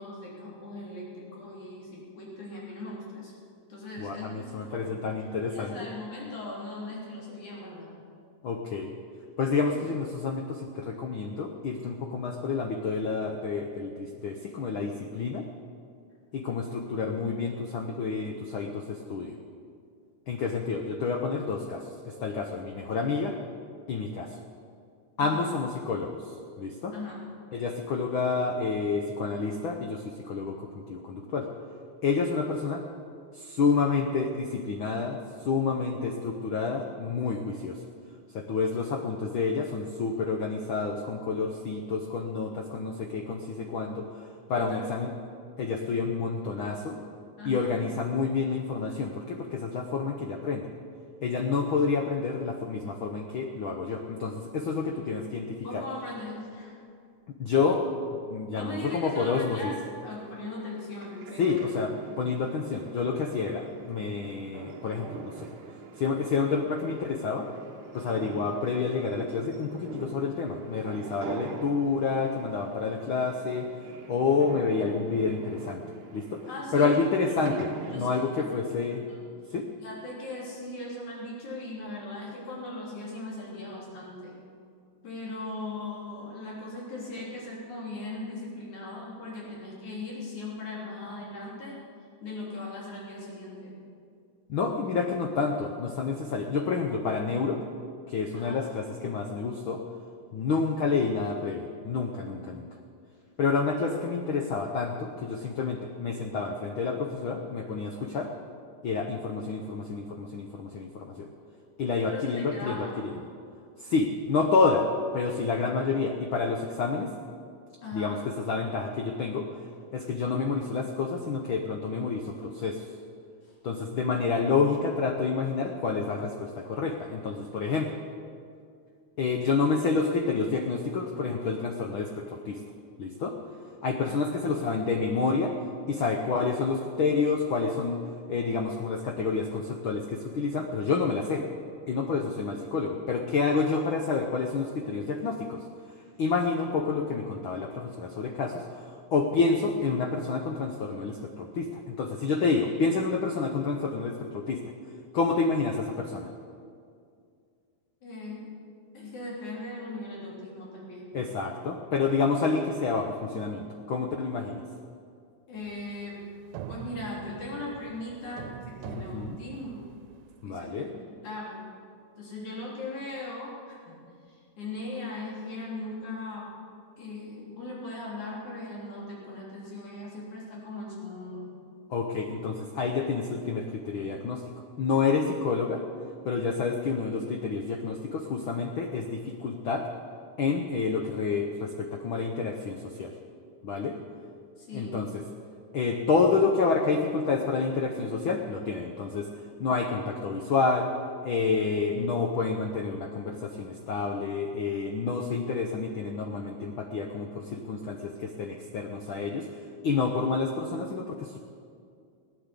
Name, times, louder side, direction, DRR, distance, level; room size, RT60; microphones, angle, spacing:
voice 1, 0.0-3.3 3.7-4.9 5.5-7.9 25.2-25.5 26.9-27.2 44.5-44.8 47.4-47.7 55.6-56.7 58.5-61.6 76.5-77.0 77.9-78.6 78.9-79.3 79.8-84.4 85.0-91.8 92.2-93.8 98.3-98.6 112.1-113.0 117.8-118.2 123.4-123.5 134.1-134.2 158.0-158.5 158.9-161.2 165.5-166.3 166.7-169.8 170.4-171.7 172.2-174.0 174.3-176.5 177.0-181.5 194.6-195.0, left 2 dB, 70° left, -4 dB, 4.7 m, -39 dB
voice 2, 4.0-5.9 8.4-8.9 9.4-15.4 16.3-19.4 20.3-23.4 23.9-24.4 25.2-26.9 27.5-31.5 32.0-32.8 33.3-37.8 38.3-45.1 45.6-47.0 47.4-50.7 51.2-55.8 57.4-57.8 58.3-59.7 61.4-65.5 66.0-67.5 67.9-73.7 74.1-75.8 76.1-79.0 79.5-79.7 94.5-97.6 98.1-99.8 100.3-102.7 103.4-108.3 108.8-111.3 111.8-113.1 113.8-114.9 115.1-117.1 117.9-119.6 119.9-122.8 123.6-128.0 129.2-132.6 133.0-133.4 133.8-135.5 135.9-141.5 141.9-145.7 146.2-154.6 155.1-156.3 161.1-164.6 168.9-169.4 170.4-170.9 181.9-184.4 184.8-185.8 186.2-189.9 190.4-193.1 193.6-194.0 194.7-195.2 195.7-199.3 199.6-200.9 201.2-211.4, left 4 dB, 90° left, 3 dB, 1.1 m, -29 dB
sound 1, 60.0-78.1, right 5 dB, 60° right, 1.6 m, -44 dB
Staircase metal rumble, 165.6-170.4, right 11 dB, 85° right, 2.1 m, -44 dB
17.0 x 10.0 x 8.2 m, 2.3 s
omnidirectional pair, 3.6 m